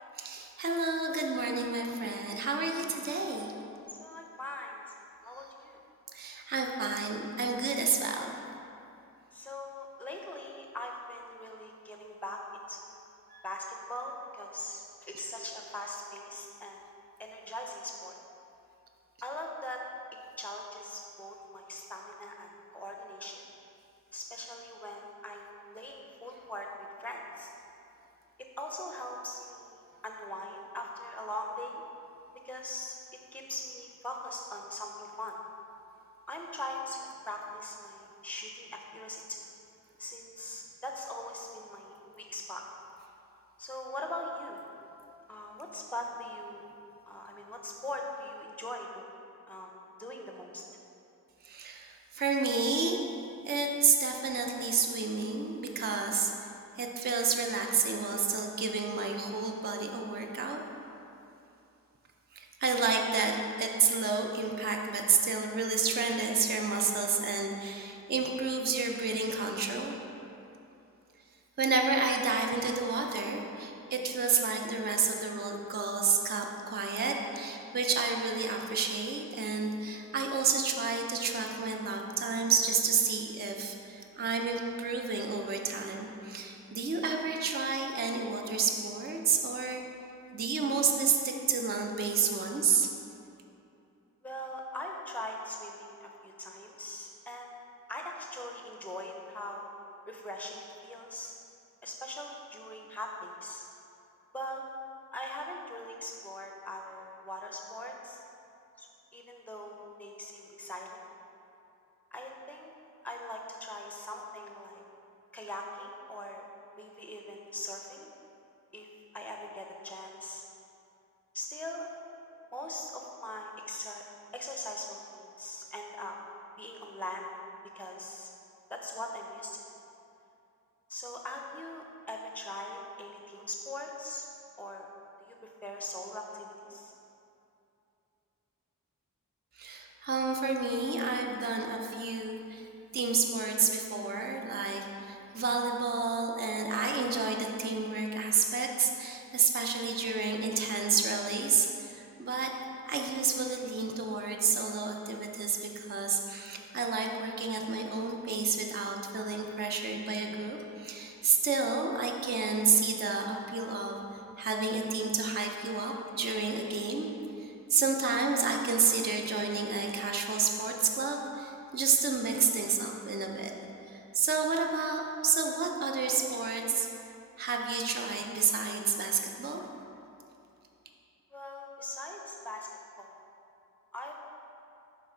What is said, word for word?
Hello, good morning, my friend. How are you today? So I'm fine. How about you? I'm fine. I'm good as well. So lately, I've been really getting back into basketball because it's such a fast-paced and energizing sport. I love that it challenges both my stamina and coordination, especially when I'm playing full court with friends. It also helps me unwind after a long day because it keeps me focused on something fun. I'm trying to practice my shooting accuracy too, since that's always been my weak spot. So, what about you? Uh, what spot do you, uh, I mean, what sport do you enjoy do, um, doing the most? For me, it's definitely swimming because it feels relaxing while still giving my whole body a workout. I like that it's low impact but still really strengthens your muscles and improves your breathing control. Whenever I dive into the water, it feels like the rest of the world goes ca- quiet, which I really appreciate. And I also try to track my lap times just to see if I'm improving over time. Do you ever try any water sports or do you mostly stick to land based ones? Well, I've tried swimming a few times, and I actually enjoyed how refreshing it feels, especially during hot days. But I haven't really explored other water sports, even though they seem exciting. I think I'd like to try something like kayaking or maybe even surfing if I ever get a chance. Still, most of my exer- exercise routines end up being on land because that's what I'm used to. So, have you ever tried any team sports or do you prefer solo activities? Um, for me, I've done a few team sports before, like volleyball, and I enjoy the teamwork aspects, especially during intense rallies. But I usually lean towards solo activities because I like working at my own pace without feeling pressured by a group. Still, I can see the appeal of having a team to hype you up during a game. Sometimes I consider joining a casual sports club just to mix things up in a bit. So what about so what other sports have you tried besides basketball? Well, besides basketball, I've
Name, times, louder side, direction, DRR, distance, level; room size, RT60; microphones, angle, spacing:
voice 1, 0.2-3.5 6.1-8.4 13.3-13.4 51.4-53.0 53.4-56.3 56.8-60.6 62.3-69.9 71.6-89.8 90.3-92.9 139.6-142.7 142.9-152.5 152.9-164.0 164.4-167.1 167.4-173.5 173.9-176.9 177.4-179.6, right 5 dB, 45° right, 3 dB, 0.5 m, -30 dB
voice 2, 3.9-5.8 9.3-13.0 13.4-16.8 17.2-18.2 19.2-19.8 20.1-23.4 24.1-27.5 28.6-31.8 32.4-32.9 33.3-35.4 36.3-39.5 40.0-42.6 43.6-44.6 45.3-46.6 47.1-49.0 49.5-50.6 89.7-89.8 94.2-97.5 97.9-99.7 100.1-101.3 101.8-103.6 104.3-104.6 105.1-108.2 108.8-111.1 112.1-112.7 113.0-114.8 115.3-116.5 116.7-118.1 118.7-120.4 121.3-121.9 122.5-124.0 124.3-126.2 126.6-127.3 127.7-128.3 128.7-129.6 130.9-134.3 134.6-134.9 135.2-136.9 181.3-182.7 183.0-183.3 183.9-184.2, left 1 dB, 5° left, 0 dB, 0.5 m, -41 dB
6.6 x 3.3 x 4.9 m, 2.8 s
head